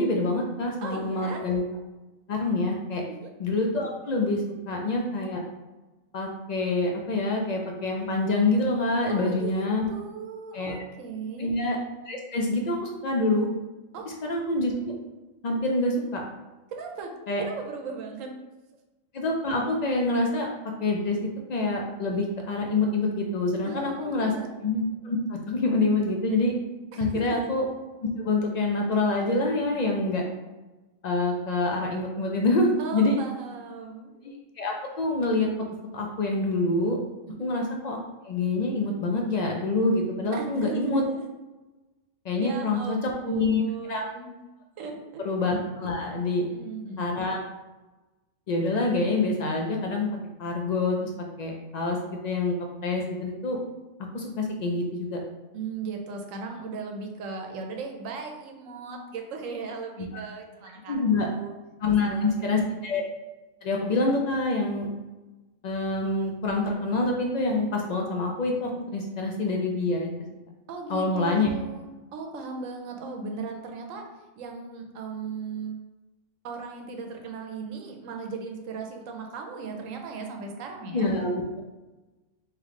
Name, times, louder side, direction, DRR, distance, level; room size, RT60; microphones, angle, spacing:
voice 1, 0.0-1.6 2.3-3.0 3.4-5.4 6.1-9.9 10.5-10.8 11.4-11.8 12.0-13.5 14.2-15.0 15.4-16.2 17.3-17.4 19.1-20.5 20.8-24.3 24.6-26.5 27.0-27.7 28.2-30.2 31.0-33.2 34.2-35.5 35.9-37.0 37.4-38.0 38.2-41.0 42.2-43.6 43.9-44.0 45.2-46.5 47.0-47.4 48.5-51.1 51.4-52.0 52.2-53.6 54.0-55.2 60.1-60.2 60.9-61.3 61.8-63.0 63.6-64.9 65.6-70.1 70.9-71.5 80.9-81.6, left 2 dB, 85° left, 0 dB, 0.3 m, -26 dB
voice 2, 0.8-1.4 3.2-3.3 9.1-11.5 13.9-14.1 16.7-17.1 17.4-18.3 23.6-24.5 26.9-27.4 32.8-34.1 37.4-37.5 40.3-41.3 42.4-44.3 44.8-45.2 46.5-47.2 55.5-61.5 62.0-62.4 70.7-74.1 74.4-75.8 76.4-81.1, right 4 dB, 85° right, 3 dB, 1.0 m, -37 dB
3.3 x 3.0 x 3.6 m, 1.1 s
omnidirectional pair, 1.3 m